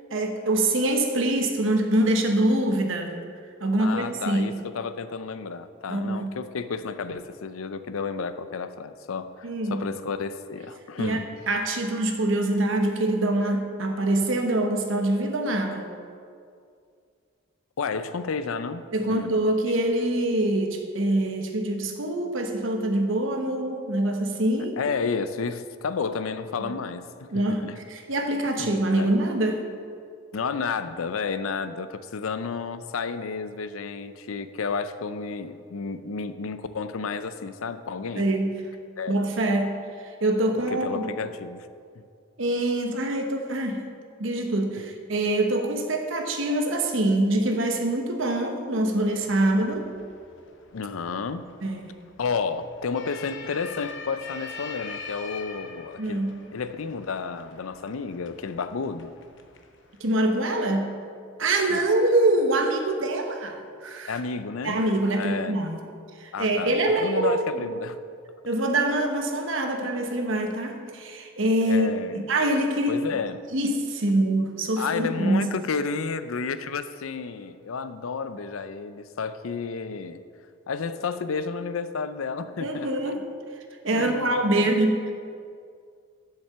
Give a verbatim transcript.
É, o sim é explícito, não, não deixa dúvida, alguma coisa Ah, tá. Isso que eu assim. tava tentando lembrar. Tá, não, porque eu fiquei com isso na cabeça esses dias, eu queria lembrar qual que era a frase, só, só para Sim. esclarecer. E a, Hum. a título de curiosidade, o queridão lá apareceu, deu algum sinal de vida ou nada? Ué, eu te contei já, não? Você contou que ele te, é, te pediu desculpa, aí você falou tá de boa, amor, um negócio assim. É, isso, isso acabou, também não fala mais. Não. E aplicativo, amigo, nada? Não, nada, velho, nada. Eu tô precisando sair mesmo, ver gente, que eu acho que eu me, me, me encontro mais assim, sabe? Com alguém, Sei. Boto fé. Eu tô do que pelo com. aplicativo. E, ai, tô, ai, guia de tudo. É, eu tô com expectativas, assim, de que vai ser muito bom o nosso rolê sábado. Aham. É. Ó, tem uma pessoa interessante que pode estar nesse rolê, né? Que é o. Aquele, Hum. ele é primo da, da nossa amiga, aquele barbudo. Que mora com ela? Ah, não! O amigo dela! É amigo, É né? amigo, né? Primo, É. não. Ah, É, ele tá. é Todo mundo acha que é primo dela. Eu vou dar uma, uma sondada para ver se ele vai, tá? É, É. ah, ele é Pois é. queridíssimo. Sou Ah, fã ele é muito demais. querido e eu, tipo assim, eu adoro beijar ele, só que a gente só se beija no aniversário dela. Uhum. É Anual Baby.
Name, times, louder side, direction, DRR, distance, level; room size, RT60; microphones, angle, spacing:
voice 1, 0.1-3.2 3.6-4.6 5.9-6.3 9.4-9.8 11.0-11.2 11.5-15.9 18.9-24.8 27.3-29.6 38.2-38.5 39.1-39.7 40.0-41.0 42.4-43.8 44.2-49.9 51.6-51.9 56.0-56.3 60.0-60.9 61.4-64.2 64.6-65.8 66.2-67.4 68.4-71.9 72.1-73.0 73.5-75.4 82.6-83.2 83.8-85.1, right 1 dB, 65° right, 4 dB, 1.1 m, -24 dB
voice 2, 3.8-11.3 17.8-19.4 24.8-27.8 28.6-28.7 29.0-29.1 30.3-38.3 39.0-39.2 40.5-41.7 42.0-42.1 44.8-44.9 50.7-51.5 52.2-56.2 56.5-59.1 61.7-61.8 64.1-64.9 65.1-65.6 66.3-68.0 71.6-72.3 72.9-73.4 74.8-80.2 80.7-83.1 83.9-84.7, left 5 dB, 80° left, 12 dB, 0.5 m, -31 dB
sound 1, 48.9-60.2, left 4 dB, 60° left, 0.8 m, -44 dB
7.6 x 7.4 x 6.8 m, 2.3 s
head